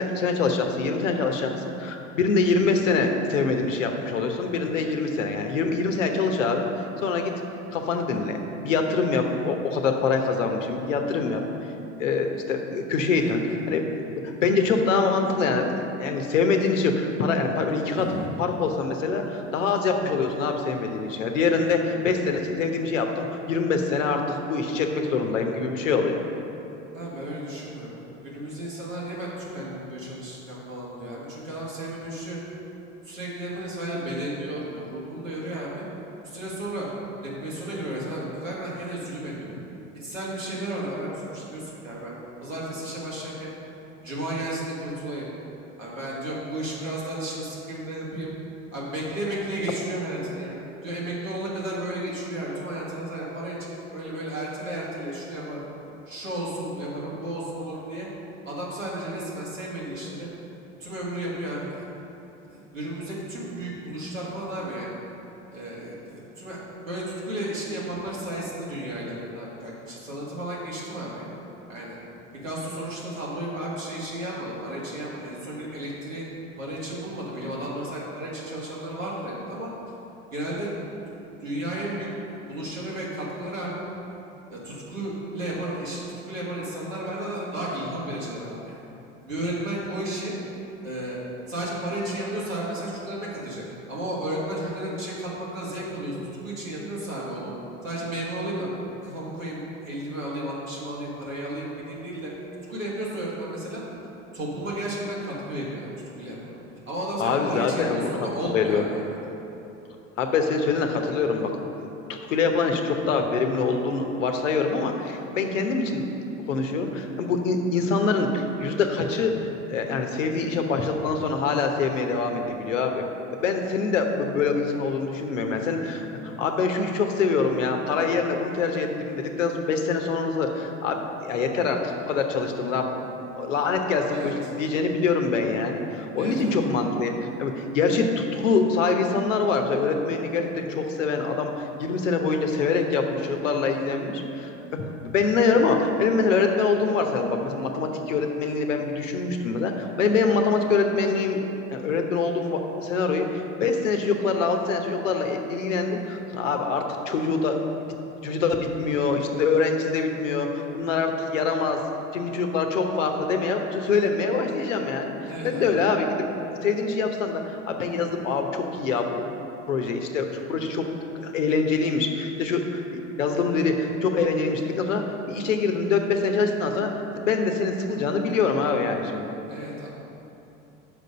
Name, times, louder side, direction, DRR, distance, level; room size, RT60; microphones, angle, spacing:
voice 1, 0.0-7.3 7.7-11.4 12.0-13.8 14.2-18.0 18.4-26.2 107.2-108.1 108.5-108.8 110.2-111.5 111.8-116.1 116.5-123.0 123.3-133.1 133.4-137.1 137.4-151.4 151.7-157.5 158.2-161.8 162.1-166.1 166.6-169.2 169.7-170.8 171.2-176.9 177.2-179.3, left 4 dB, 75° left, 4 dB, 0.9 m, -25 dB
voice 2, 17.9-18.3 26.9-32.4 33.0-35.8 36.2-36.9 37.2-39.5 39.9-42.1 42.4-43.5 44.0-45.3 45.8-48.3 48.7-55.7 56.1-58.1 58.4-60.3 60.8-61.9 62.5-64.9 65.5-71.3 71.7-72.0 72.4-76.2 76.6-79.7 80.3-80.7 81.1-83.8 84.5-88.8 89.2-90.3 90.8-91.2 91.5-96.2 96.4-97.5 97.8-98.7 99.0-102.3 102.7-103.8 104.3-105.9 106.2-106.4 106.9-109.0 113.0-113.1 134.1-134.3 136.2-136.7 165.3-165.7 179.5-179.9, right 1 dB, 90° right, -6 dB, 1.9 m, -33 dB
6.1 x 5.2 x 6.6 m, 2.9 s
figure-of-eight pair, 75°, 38 cm